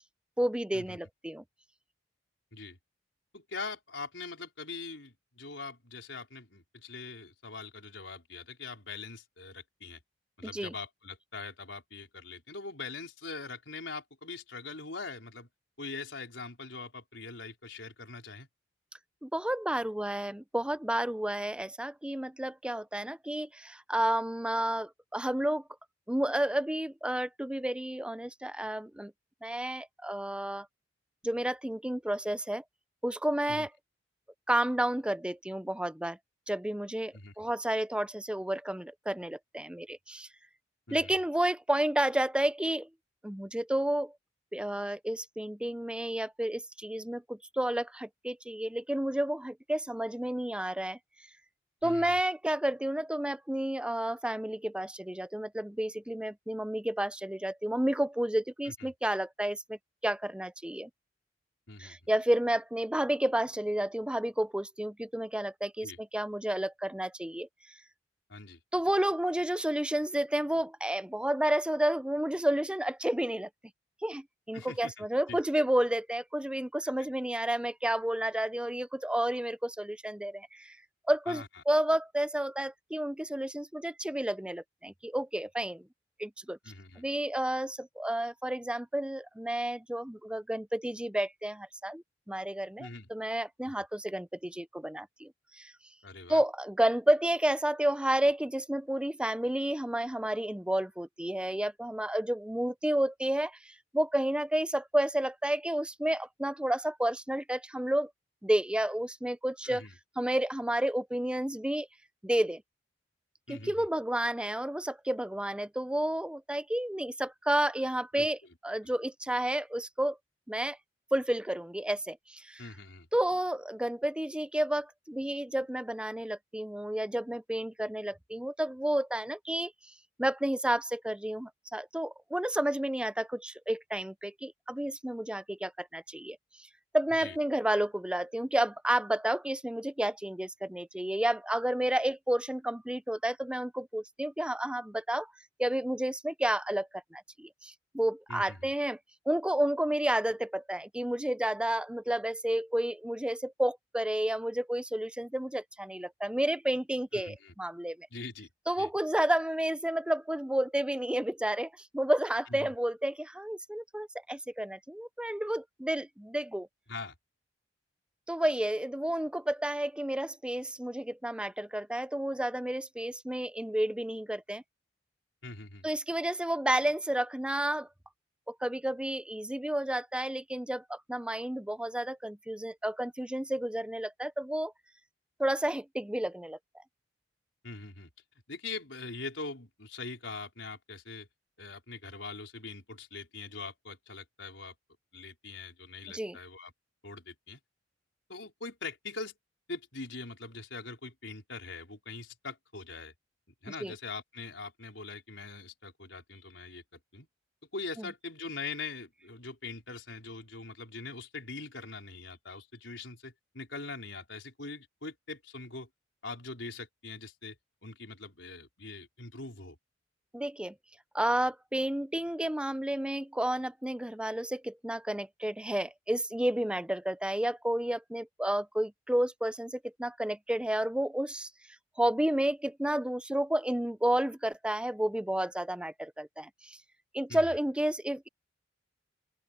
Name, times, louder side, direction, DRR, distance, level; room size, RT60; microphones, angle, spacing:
voice 1, 0.4-1.4 10.4-10.7 19.2-25.6 26.1-29.1 29.4-30.7 31.2-32.6 33.0-33.7 34.5-36.2 36.5-40.3 40.9-42.9 43.2-44.1 44.5-51.0 51.8-59.8 60.0-60.9 61.8-67.5 68.7-73.5 74.0-80.8 81.1-85.9 86.2-86.6 87.0-95.7 96.3-108.1 108.4-109.8 110.2-111.9 112.2-112.6 113.5-120.2 120.5-120.8 121.1-122.6 123.1-129.7 130.2-136.4 136.9-145.3 145.6-149.0 149.3-158.1 158.7-166.7 168.3-174.6 175.8-177.9 178.5-184.7 185.4-186.6 196.1-196.4 203.7-203.9 208.0-208.1 220.3-220.7 221.1-231.5 232.0-236.8 237.1-238.3, right 1 dB, 5° right, 0.5 m, -31 dB
voice 2, 3.3-10.0 10.4-15.5 15.8-18.5 33.5-33.7 37.1-37.3 40.9-41.1 51.8-52.2 58.7-58.9 61.7-62.0 65.8-66.0 68.3-68.6 74.5-75.4 81.3-81.5 86.6-87.1 92.8-93.1 93.7-93.8 96.0-96.4 109.6-110.0 113.5-113.9 118.2-118.3 122.6-123.1 137.2-137.4 148.3-148.7 157.1-157.5 158.1-158.5 158.8-158.9 162.5-162.7 166.9-167.1 175.4-175.9 187.6-188.1 188.5-191.3 191.6-194.7 195.1-196.7 197.0-197.6 198.3-199.3 199.7-203.1 203.6-206.8 207.1-207.3 207.7-215.9 216.2-217.6 217.8-219.8 237.3-237.6, left 3 dB, 90° left, 4.4 m, -42 dB
open air
head